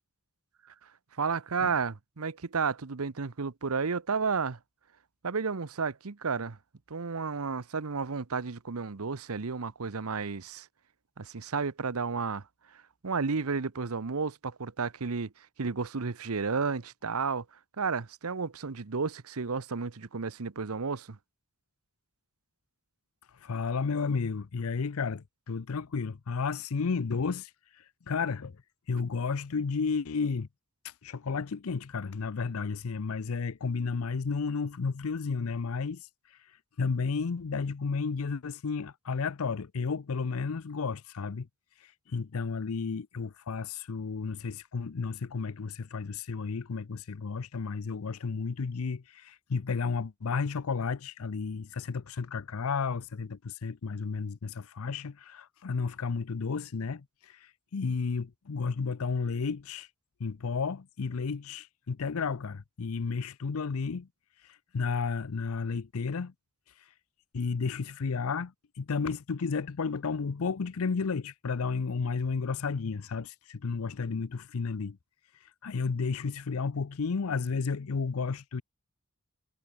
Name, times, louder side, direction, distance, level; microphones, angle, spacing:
voice 1, 1.2-4.6 5.2-6.6 6.9-10.7 11.2-12.4 13.0-15.3 15.6-17.4 17.8-21.2, right 5 dB, 85° right, 0.9 m, -32 dB
voice 2, 23.3-28.6 28.9-30.5 30.8-41.5 41.8-59.9 60.2-64.1 64.4-66.3 67.3-75.0 75.4-78.6, left 5 dB, 80° left, 0.6 m, -32 dB
head